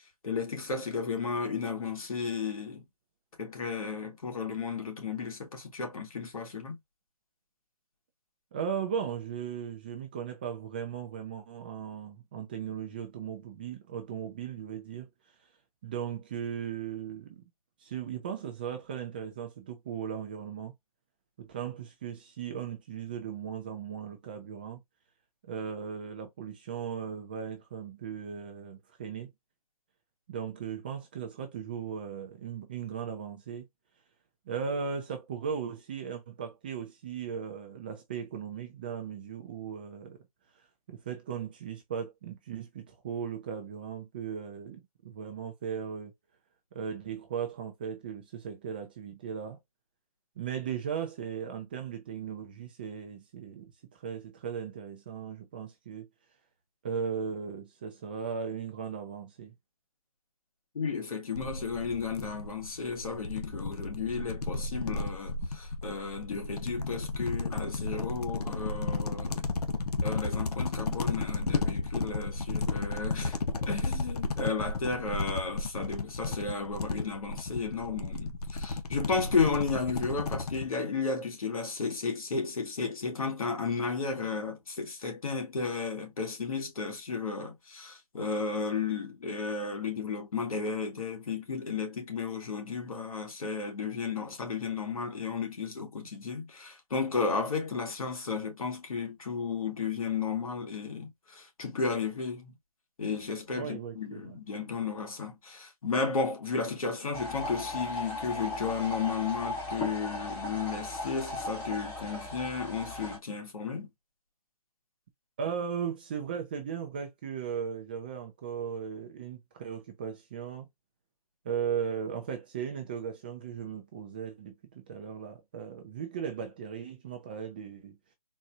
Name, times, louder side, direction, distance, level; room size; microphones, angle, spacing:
voice 1, 0.2-2.8 3.4-6.8 60.7-69.5 70.0-73.4 73.6-102.5 103.0-113.9, left 5 dB, 65° left, 1.9 m, -33 dB
voice 2, 8.5-15.1 15.8-17.4 17.8-20.7 21.4-24.8 25.5-29.3 30.3-33.7 34.5-40.2 40.9-46.1 46.7-49.6 50.4-56.1 56.8-59.5 103.6-104.4 115.4-120.7 121.4-128.0, right 7 dB, 15° right, 0.4 m, -37 dB
sound 1, 61.3-80.7, left 3 dB, 85° left, 0.8 m, -33 dB
sound 2, 107.1-113.2, left 2 dB, 10° left, 0.8 m, -37 dB
4.2 x 2.3 x 2.6 m
hypercardioid pair, 155°, 19 cm